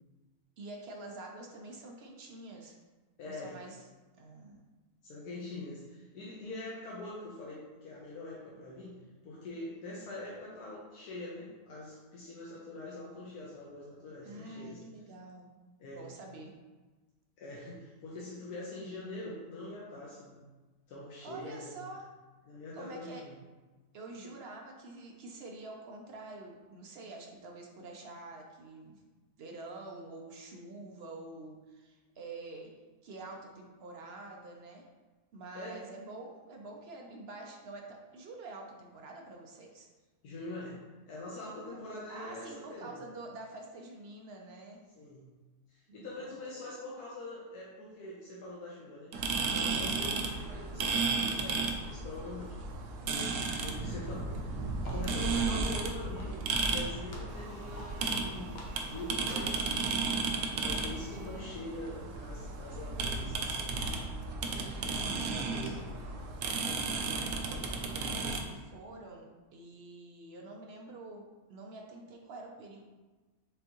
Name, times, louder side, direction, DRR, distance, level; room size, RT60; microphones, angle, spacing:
voice 1, 0.6-2.8 3.2-3.8 4.2-4.6 14.2-15.5 15.9-16.5 21.2-22.1 22.8-23.2 23.9-29.0 29.4-32.7 33.0-34.9 35.3-39.9 41.6-44.8 45.9-46.3 54.8-55.1 60.7-61.5 67.4-72.8, right 2 dB, 60° right, 1 dB, 0.6 m, -47 dB
voice 2, 3.2-3.6 5.0-9.0 9.2-14.8 15.8-16.1 17.4-20.5 20.9-21.9 22.5-23.4 35.5-35.8 40.2-40.8 41.1-43.0 45.0-45.2 45.7-49.2 49.4-52.6 53.1-54.6 54.9-59.8 60.5-64.0 64.4-66.0, left 2 dB, 80° left, -5 dB, 1.3 m, -44 dB
sound 1, 49.1-68.4, right 4 dB, 85° right, 1.1 m, -34 dB
Walk footsteps, 54.0-60.0, left 1 dB, 50° left, 0.8 m, -51 dB
sound 2, 57.1-61.5, right 2 dB, 45° right, 1.1 m, -51 dB
5.3 x 3.4 x 2.9 m, 1.3 s
omnidirectional pair, 1.6 m